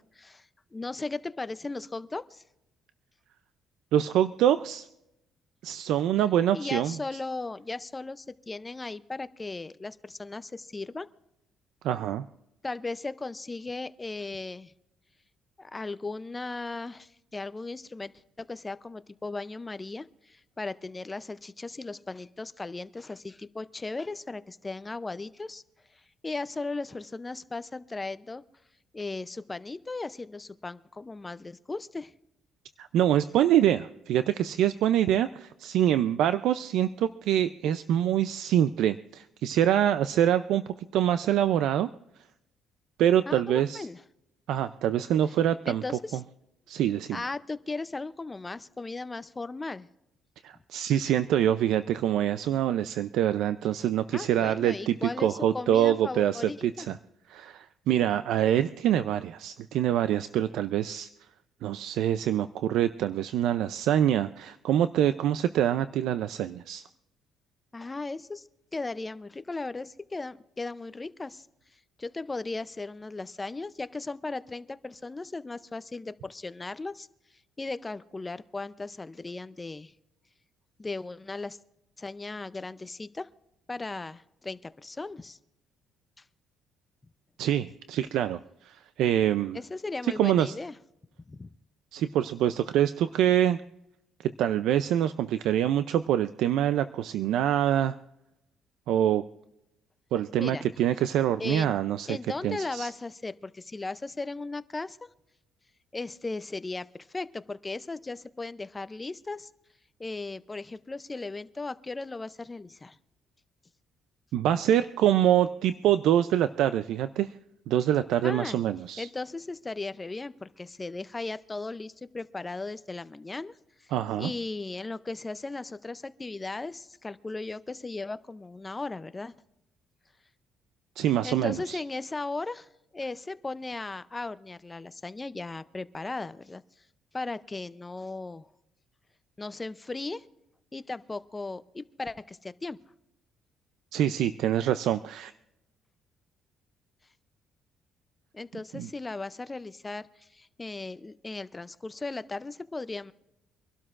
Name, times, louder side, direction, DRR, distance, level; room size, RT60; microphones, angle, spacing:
voice 1, 0.1-2.4 6.5-11.1 12.6-14.7 15.6-18.1 18.4-25.6 25.9-28.4 28.9-32.1 43.3-44.0 45.7-46.2 47.1-49.9 54.1-56.9 67.7-68.4 68.7-71.5 72.0-77.1 77.6-79.9 80.8-81.6 82.0-83.3 83.7-85.4 86.2-86.3 89.5-90.8 91.3-91.5 100.4-100.7 101.4-101.7 102.1-105.0 105.9-109.5 110.0-113.0 118.2-118.6 119.0-123.5 123.8-129.3 131.2-132.7 132.9-136.6 137.1-138.5 139.4-140.2 140.7-142.8 148.3-153.1, left 3 dB, 15° left, 14 dB, 0.5 m, -37 dB
voice 2, 3.9-4.9 5.6-7.0 11.8-12.2 32.8-41.9 43.0-43.9 44.5-45.8 46.7-47.2 50.4-57.0 57.3-61.1 61.6-66.8 87.4-88.4 88.7-89.6 90.2-90.5 91.9-93.6 94.2-98.0 98.9-99.2 100.1-102.2 102.4-102.9 114.3-117.3 117.7-119.1 123.9-124.3 131.0-131.8 143.9-145.3 148.7-148.9, right 11 dB, 80° right, 12 dB, 0.4 m, -25 dB
25.0 x 12.5 x 2.5 m, 0.87 s
cardioid pair, 125°, 0 cm